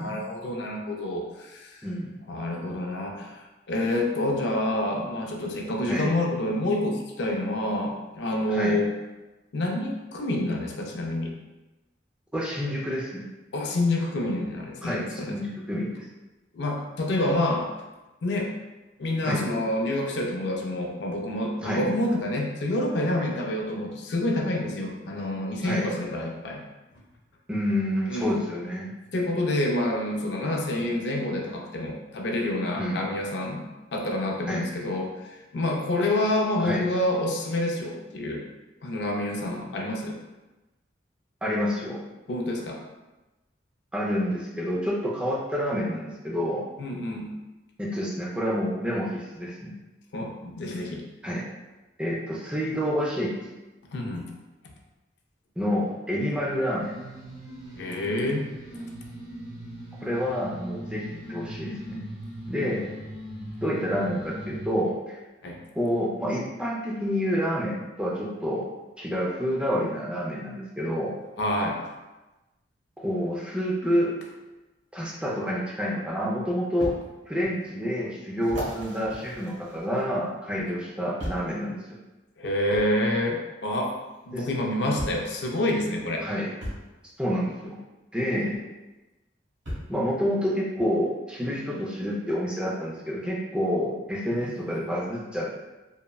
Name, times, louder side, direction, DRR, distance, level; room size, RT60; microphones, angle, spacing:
voice 1, 0.0-1.9 2.3-8.9 9.5-11.3 13.5-15.4 16.5-17.7 18.2-18.6 19.0-26.6 28.1-28.4 29.1-38.4 38.8-40.2 42.3-42.8 46.8-47.4 50.1-51.0 53.9-54.3 57.8-58.5 65.4-65.6 71.4-71.8 80.7-80.8 82.4-84.0 84.3-86.3 88.2-88.3 91.4-91.6 94.3-94.5, left 1 dB, 65° left, 1 dB, 0.4 m, -28 dB
voice 2, 1.8-2.1 5.9-6.1 8.5-8.8 12.3-13.2 14.8-16.0 19.2-19.5 21.6-21.9 25.6-25.9 27.5-29.5 32.8-33.0 34.5-34.7 36.6-36.8 41.4-42.0 43.9-46.6 47.8-49.7 51.2-51.4 52.0-53.5 55.6-57.0 60.0-62.0 62.5-62.9 63.6-65.2 65.7-68.7 69.0-71.1 73.0-74.1 74.9-76.9 77.3-81.8 84.3-84.5 86.2-86.5 87.2-87.8 88.1-88.6 89.9-95.6, equal, 5° right, -5 dB, 0.3 m, -28 dB
sound 1, 56.8-64.8, equal, 45° right, 1.0 m, -40 dB
sound 2, 76.8-77.0 77.6-77.7 78.4-80.3 81.2-81.5 82.7-82.9 84.1-84.2 85.0-85.3 86.6-86.8 88.5-88.6 89.6-90.0 90.8-90.9, equal, 75° right, 1.1 m, -36 dB
3.4 x 2.0 x 2.2 m, 1.1 s
head